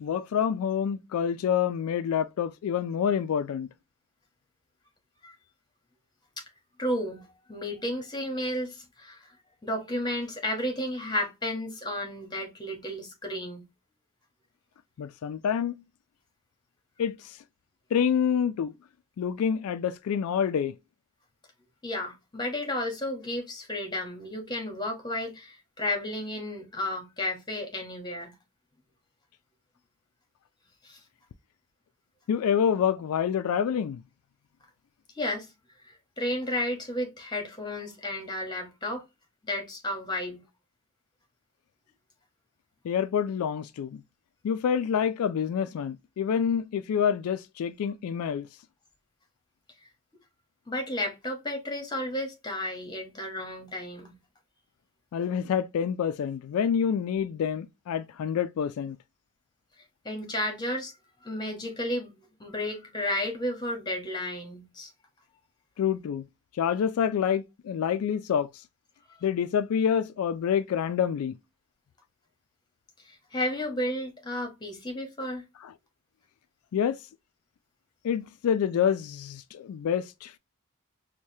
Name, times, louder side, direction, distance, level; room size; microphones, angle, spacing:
voice 1, 0.0-3.7 15.0-15.8 17.0-17.4 17.9-18.7 19.2-20.8 32.3-34.0 42.8-44.0 44.4-48.5 55.1-59.0 65.8-66.2 66.6-68.5 69.2-71.4 75.6-75.7 76.7-77.0 78.0-80.4, left 8 dB, 80° left, 0.3 m, -27 dB
voice 2, 6.8-9.3 9.6-13.7 21.8-28.3 30.8-31.0 35.1-35.5 35.8-39.0 39.4-40.4 50.7-54.1 60.0-60.9 61.2-62.1 62.4-64.9 73.1-75.4, left 1 dB, 20° left, 1.0 m, -32 dB
4.7 x 2.2 x 2.7 m
head